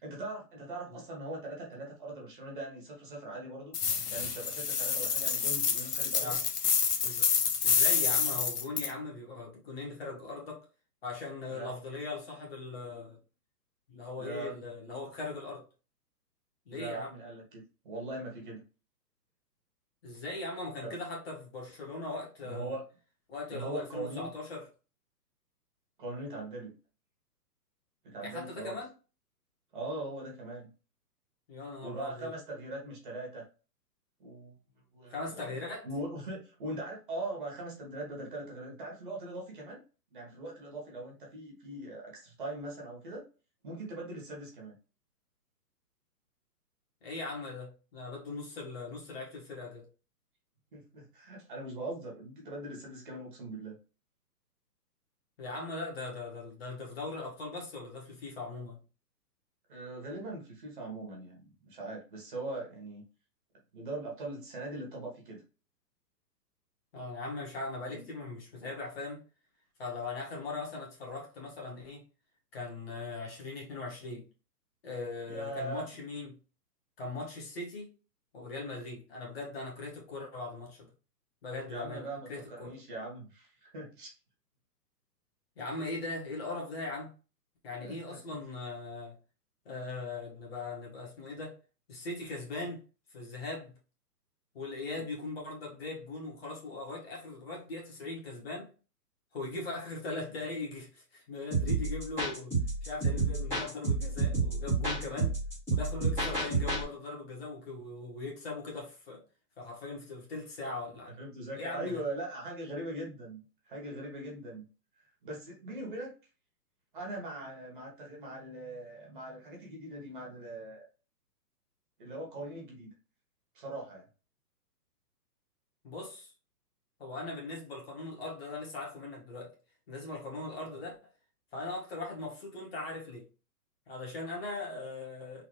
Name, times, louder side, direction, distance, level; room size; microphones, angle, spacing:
voice 1, 0.0-3.8 4.1-6.4 11.5-11.7 14.2-14.5 16.7-18.6 20.8-20.9 22.4-22.8 23.5-24.3 26.0-26.7 28.0-28.8 29.7-30.7 31.8-33.4 34.2-34.5 34.9-35.6 35.8-39.8 40.1-43.3 43.6-44.7 50.7-53.8 59.7-63.0 63.7-65.4 67.9-68.0 75.3-75.8 81.7-84.1 87.7-88.4 111.2-114.6 115.0-116.1 116.9-120.9 122.0-122.9 123.5-124.0 130.7-130.8, right 2 dB, 30° right, 1.2 m, -41 dB
sound 1, 3.7-8.9, left 7 dB, 70° left, 1.0 m, -28 dB
voice 2, 7.6-10.6 11.0-13.2 13.9-15.6 16.6-17.1 20.0-22.8 23.3-24.7 28.2-28.9 31.5-32.3 35.1-35.9 47.0-49.9 55.4-58.8 66.9-69.2 69.8-72.0 72.5-74.2 74.8-76.4 77.0-77.9 78.3-80.9 81.4-82.7 85.6-87.1 87.6-89.2 89.6-91.6 91.9-92.8 93.1-93.8 94.5-98.7 99.3-102.6 102.8-105.3 105.7-109.2 109.6-111.1 111.5-112.0 125.8-126.3 127.0-129.5 129.9-131.0 131.5-133.2 133.9-135.4, left 3 dB, 35° left, 1.5 m, -40 dB
sound 2, 101.5-106.8, right 3 dB, 5° left, 0.9 m, -30 dB
3.9 x 2.8 x 3.0 m
hypercardioid pair, 170°, 49 cm